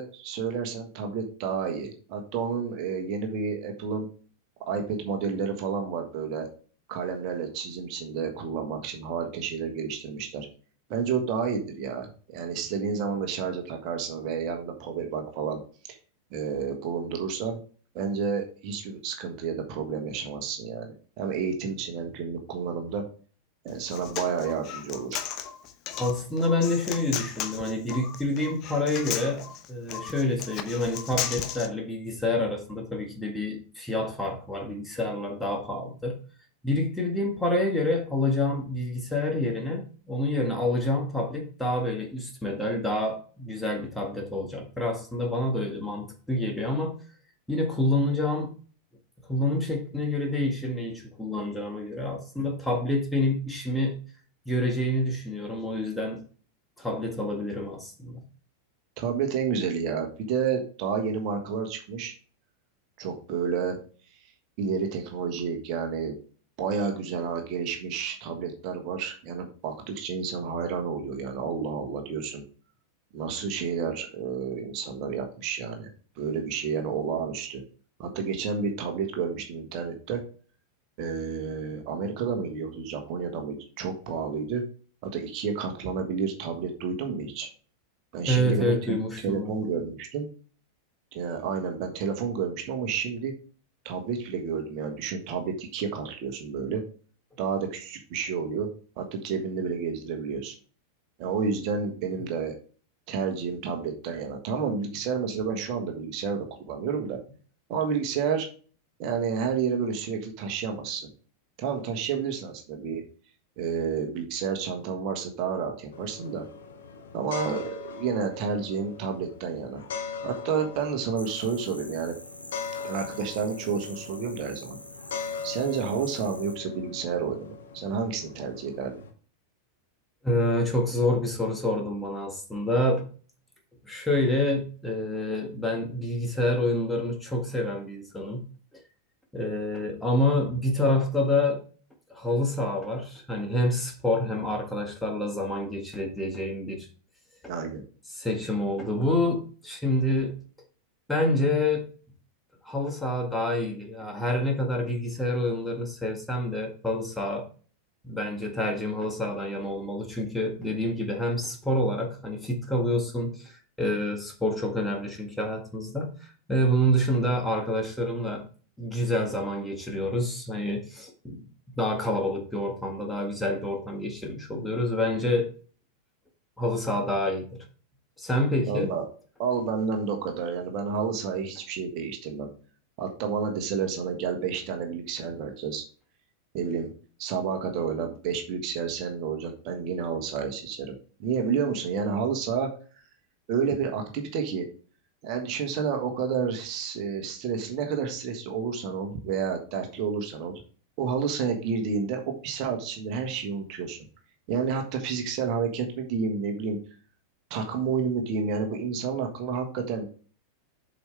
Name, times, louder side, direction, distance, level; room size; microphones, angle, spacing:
voice 1, 0.0-4.1 4.6-6.5 6.9-10.5 10.9-15.6 16.3-17.6 17.9-23.1 23.6-25.2 59.0-62.1 63.0-63.8 64.6-66.1 66.6-72.4 73.1-75.9 76.2-77.6 78.0-80.2 81.0-84.6 85.0-87.5 88.1-89.0 89.2-90.3 91.1-93.3 93.8-96.8 97.4-98.7 99.0-100.5 101.2-102.5 103.1-107.2 107.7-108.5 109.0-111.1 111.6-113.0 113.6-116.4 117.1-119.8 120.2-122.1 122.8-124.8 125.4-128.9 147.5-147.8 178.6-179.0 179.4-182.5 183.0-185.8 186.5-186.9 187.2-190.9 191.2-192.7 193.5-194.7 195.2-200.6 201.0-204.0 204.5-206.8 207.5-210.0, right 6 dB, 40° right, 1.5 m, -30 dB
Human voice, 23.7-31.7, left 10 dB, 35° left, 0.8 m, -35 dB
voice 2, 26.0-36.2 36.6-47.0 47.5-48.5 49.3-54.0 54.4-56.2 56.8-58.2 88.3-89.7 130.2-133.0 133.8-138.4 139.3-141.6 142.1-146.9 147.4-147.5 148.1-150.4 151.1-151.9 152.6-157.4 158.0-168.5 168.8-171.4 171.7-175.5 176.6-177.6 178.2-178.9, left 1 dB, 5° left, 1.7 m, -27 dB
sound 1, 115.9-129.1, left 6 dB, 65° left, 1.2 m, -40 dB
sound 2, 121.2-126.6, equal, 90° left, 0.9 m, -46 dB
7.8 x 5.2 x 3.4 m
figure-of-eight pair, 90°, 0 cm